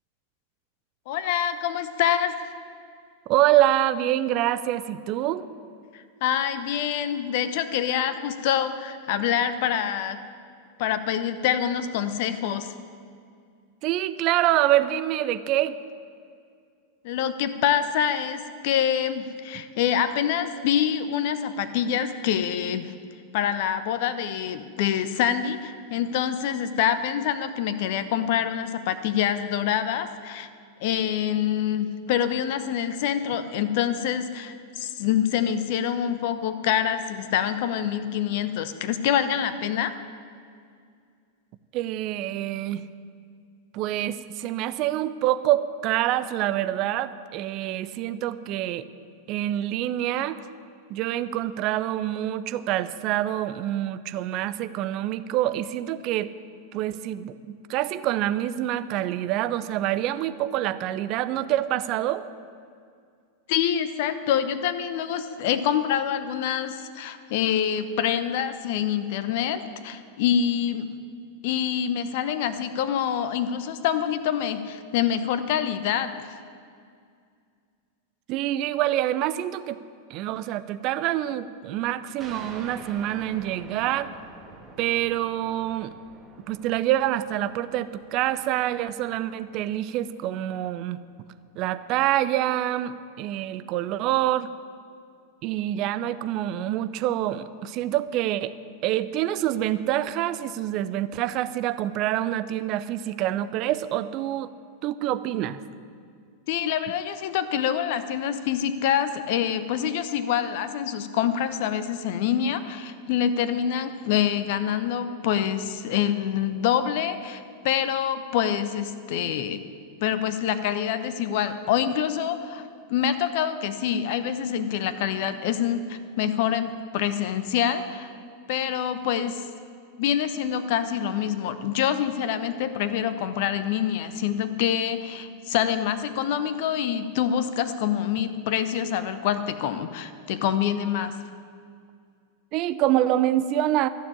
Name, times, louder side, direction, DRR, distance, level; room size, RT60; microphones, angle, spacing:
voice 1, 1.1-2.4 5.9-10.2 10.8-12.7 17.0-22.9 23.3-30.5 30.8-39.9 63.5-71.0 71.4-76.1 106.5-119.6 120.0-122.6 122.9-128.1 128.5-129.4 130.0-141.2, left 9 dB, 50° left, 12 dB, 0.9 m, -26 dB
voice 2, 3.3-5.5 13.8-15.8 41.7-42.8 43.7-48.9 49.3-50.4 50.9-56.3 56.7-62.3 78.3-79.8 80.1-84.1 84.8-85.9 86.5-91.0 91.5-94.5 95.4-98.6 98.8-104.5 104.8-105.6 142.5-143.9, right 13 dB, 40° right, 13 dB, 0.6 m, -26 dB
sound 1, 82.2-91.4, right 3 dB, 25° right, 2.3 m, -48 dB
14.5 x 7.2 x 9.9 m, 2.2 s
figure-of-eight pair, 90°, 0 cm